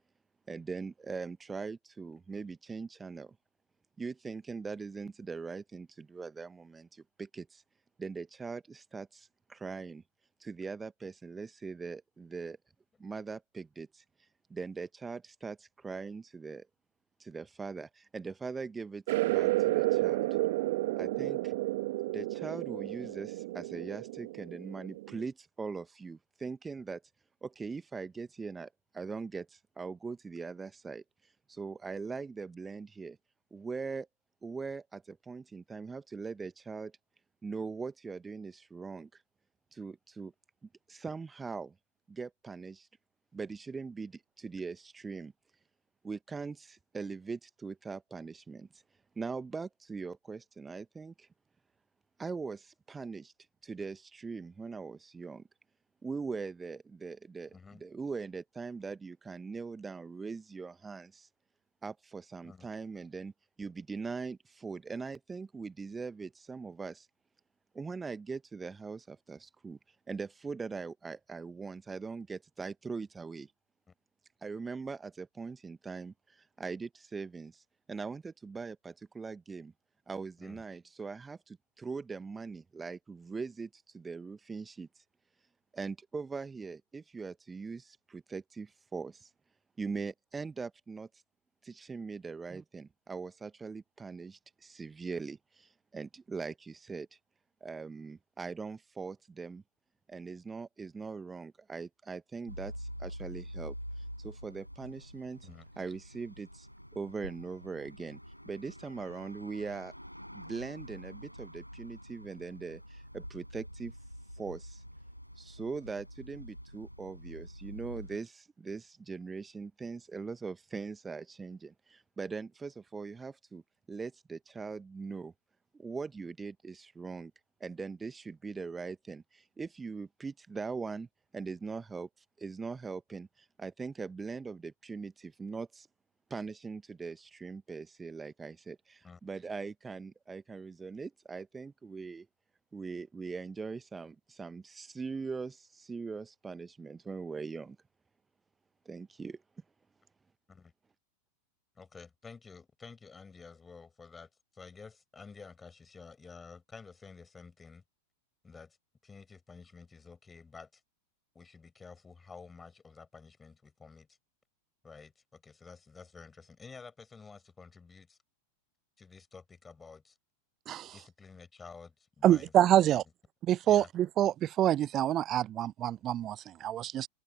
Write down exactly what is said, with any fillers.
and then um, try to maybe change channel. You thinking that isn't the right thing to do at that moment, you pick it. Then the child starts crying to the other person. Let's say the the mother picked it. Then the child starts crying to the to the father, and the father gave it back to the child. I think the child will use this as a yardstick and then manipulate all of you, thinking that, okay, if I get here and I, I don't get, I'll go to the other side. So I like the blend here, where where at a point in time you have to let the child know what you are doing is wrong, to to somehow get punished, but it shouldn't be the, to the extreme. We can't elevate total punishment. Now back to your question, I think I was punished to the extreme when I was young. We were the the, the, Mm-hmm. the we were in the time that you can kneel down, raise your hands up for some Mm-hmm. time, and then you'll be denied food. And I think we deserve it, some of us. When I get to the house after school and the food that I, I, I want, I don't get it, I throw it away. I remember at a point in time, I did savings and I wanted to buy a particular game. I was Mm-hmm. denied, so I have to throw the money, like raise it to the roofing sheet. And over here, if you are to use protective force, you may end up not teaching me the right thing. I was actually punished severely. And like you said, um, I don't fault them, and it's not it's not wrong. I, I think that's actually help. So for the punishment, Mm-hmm. I received it over and over again. But this time around, we are blending a bit of the punitive and then the uh, protective force, so that it shouldn't be too obvious. You know, this this generation, things, a lot of things are changing. But then, first of all, you have to let the child know what you did is wrong, and then this should be the right thing. If you repeat that one and it's not help, it's not helping, I think a blend of the punitive, not punishing to the extreme per se, like I said. Mm. But I can I can resonate. I think we we we enjoy some some serious serious punishment when we were young. Thank you. Mm-hmm. Okay, thank you, thank you, Andy, as well for that. So I guess Andy and Cassius, you're you're kind of saying the same thing, that punitive punishment is okay, but we should be careful how much of that punishment we commit, right? Okay, so that's that's very interesting. Any other person who wants to contribute to this topic about disciplining a child Um, by Mister Hazel, before yeah before before anything, I want to add one one one more thing. I was just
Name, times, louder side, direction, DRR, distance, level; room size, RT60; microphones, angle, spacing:
voice 1, 0.5-3.3 4.0-7.6 8.0-10.0 10.4-12.6 13.0-16.7 17.2-20.2 21.0-21.6 22.1-27.0 27.4-33.2 33.5-34.1 34.4-36.9 37.4-39.2 39.7-40.3 40.9-41.7 42.1-42.9 43.3-45.3 46.0-48.8 49.2-51.3 52.2-53.3 53.6-55.4 56.0-61.3 61.8-63.3 63.6-67.1 67.7-73.5 74.4-79.7 80.1-85.0 85.7-89.3 89.8-91.2 91.6-97.2 97.6-99.6 100.1-105.5 105.8-106.7 106.9-108.2 108.5-109.9 110.3-114.0 114.3-114.8 115.4-123.6 123.9-125.3 125.7-127.3 127.6-131.1 131.3-135.9 136.3-142.3 142.7-147.8 148.8-149.4, right 4 dB, 15° right, 1.1 m, -41 dB
sound 1, 19.1-25.2, right 19 dB, 50° right, 1.4 m, -31 dB
voice 2, 57.5-57.8 62.4-62.7 73.9-74.0 80.4-80.6 105.4-105.7 139.0-139.2 150.5-150.7 151.7-157.8 158.4-158.8 159.0-160.8 161.3-164.1 164.8-168.2 169.0-170.2 170.7-172.5 173.6-173.9, left 4 dB, 15° left, 6.4 m, -51 dB
sound 2, 102.5-118.2, equal, 90° left, 7.5 m, -46 dB
voice 3, 172.2-173.0 173.4-177.1, right 12 dB, 30° right, 0.5 m, -26 dB
open air
figure-of-eight pair, 90°, 0 cm